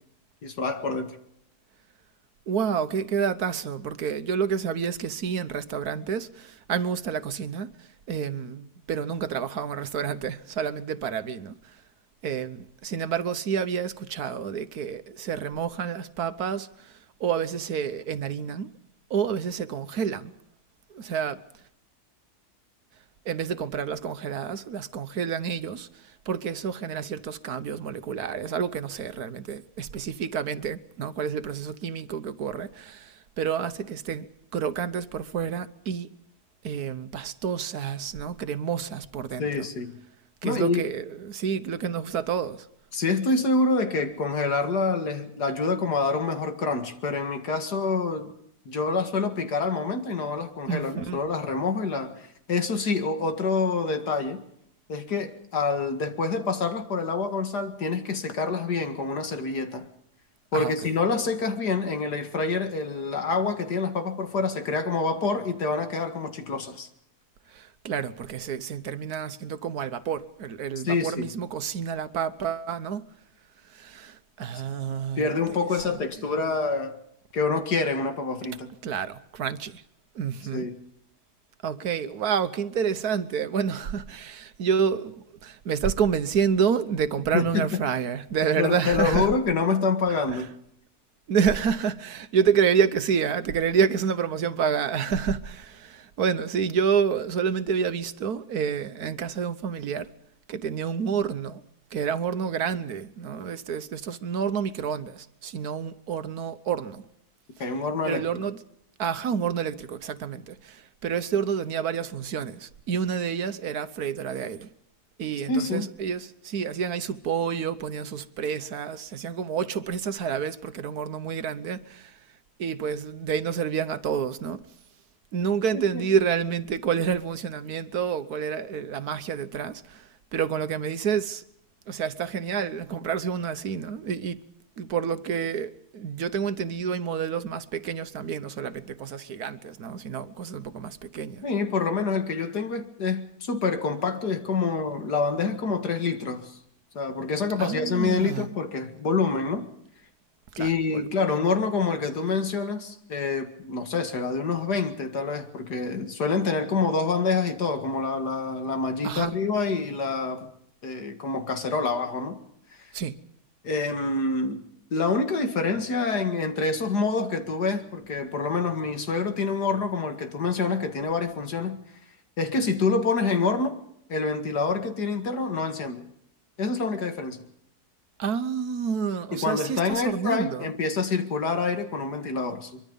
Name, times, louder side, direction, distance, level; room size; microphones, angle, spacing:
voice 1, 0.4-1.1 39.4-39.9 40.4-40.8 42.9-48.3 48.7-54.4 54.9-59.9 60.5-66.9 70.8-71.3 75.2-77.0 77.3-78.7 80.5-80.7 87.3-87.8 88.6-90.5 107.6-108.2 115.5-115.9 125.7-125.8 141.4-146.5 146.9-149.7 150.6-160.5 160.8-162.4 162.8-162.9 163.6-164.6 164.9-171.8 172.4-173.7 174.1-176.1 176.6-177.4 179.3-182.8, left 4 dB, 85° left, 2.6 m, -27 dB
voice 2, 2.5-11.8 12.2-18.7 19.1-20.3 20.9-21.4 23.2-34.3 34.5-36.1 36.6-39.7 40.4-42.7 50.7-51.2 60.5-60.9 67.5-73.0 73.7-75.6 75.8-76.0 78.8-79.8 80.1-80.7 81.6-89.3 90.3-90.5 91.3-100.1 100.5-101.6 101.9-107.0 108.0-108.6 109.0-114.7 115.2-122.2 122.6-124.6 125.3-131.4 131.9-134.4 134.8-141.4 147.6-148.5 150.5-151.0 159.0-159.3 162.9-163.2 178.2-180.7, right 7 dB, 75° right, 1.5 m, -29 dB
23.5 x 23.5 x 5.4 m
omnidirectional pair, 1.7 m